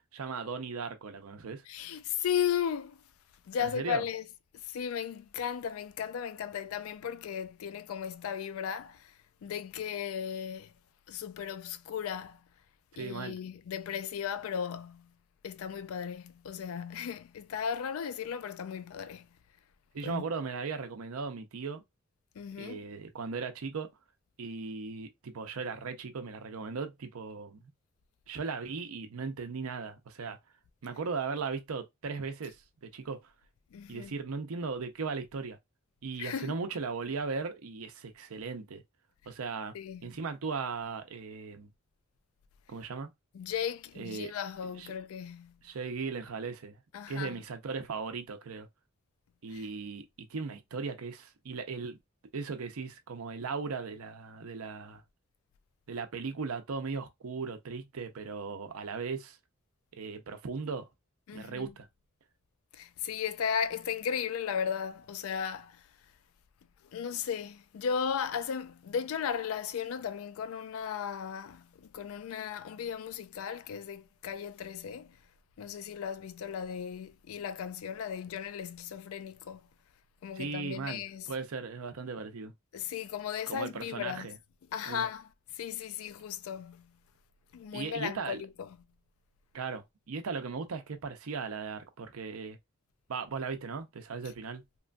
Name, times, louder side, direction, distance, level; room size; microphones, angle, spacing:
voice 1, 0.1-1.6 3.6-4.0 12.9-13.3 19.9-21.8 22.6-23.9 24.4-27.6 28.3-30.4 30.8-32.6 32.8-33.2 33.9-35.6 36.0-38.8 39.3-39.7 40.0-41.7 42.7-43.1 44.0-44.3 44.8-44.9 45.6-46.8 47.1-48.7 49.4-52.0 52.3-55.0 55.9-59.4 59.9-60.9 61.3-61.9 80.4-81.0 81.3-82.5 83.5-84.3 84.9-85.1 87.7-88.4 89.5-92.6 93.1-94.6, right 4 dB, 85° right, 0.6 m, -37 dB
voice 2, 1.7-3.0 3.5-4.3 4.5-10.7 11.1-12.4 13.0-15.1 15.4-19.3 20.0-20.2 22.4-22.8 33.7-34.1 36.2-36.5 39.7-40.2 43.3-45.6 46.9-47.4 49.5-49.7 61.3-61.7 62.7-65.9 66.9-75.2 75.6-79.6 80.2-81.3 82.7-84.3 84.7-86.9 87.5-88.7, left 7 dB, 75° left, 0.3 m, -36 dB
3.0 x 2.5 x 2.2 m
head